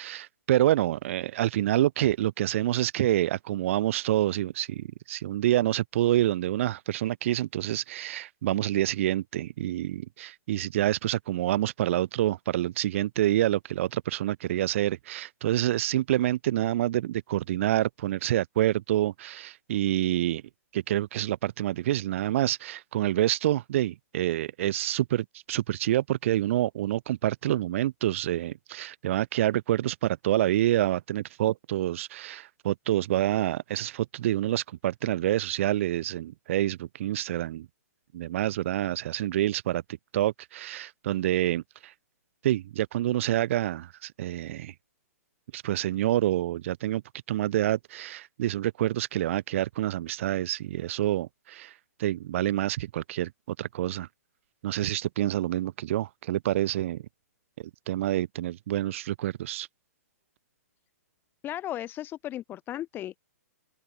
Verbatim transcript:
Pero bueno, eh, al final lo que, lo que hacemos es que acomodamos todo. Si, si, si un día no se pudo ir donde una persona quiso, entonces vamos al día siguiente. Y, y si ya después acomodamos para la otro, para el siguiente día lo que la otra persona quería hacer. Entonces es simplemente nada más de, de coordinar, ponerse de acuerdo y que creo que esa es la parte más difícil, nada más. Con el resto de ahí, eh, es súper, súper chiva porque ahí uno, uno comparte los momentos. Eh, le van a quedar recuerdos para toda la vida, va a tener fotos, fotos, va, esas fotos de uno las comparte en las redes sociales, en Facebook, Instagram, demás, ¿verdad? Se hacen reels para TikTok, donde sí, ya cuando uno se haga, eh, pues señor o ya tenga un poquito más de edad, de esos recuerdos que le van a quedar con las amistades y eso te vale más que cualquier otra cosa. No sé si usted piensa lo mismo que yo. ¿Qué le parece el tema de tener buenos recuerdos? Claro, eso es súper importante.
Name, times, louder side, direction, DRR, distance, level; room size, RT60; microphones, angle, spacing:
voice 1, 0.0-20.4 20.7-37.7 38.1-39.8 40.1-41.9 42.4-44.7 45.5-47.0 47.3-54.1 54.6-57.0 57.6-59.7, right 13 dB, 50° right, 4.1 m, -27 dB
voice 2, 61.4-63.2, left 13 dB, 25° left, 6.8 m, -35 dB
open air
hypercardioid pair, 130°, 9 cm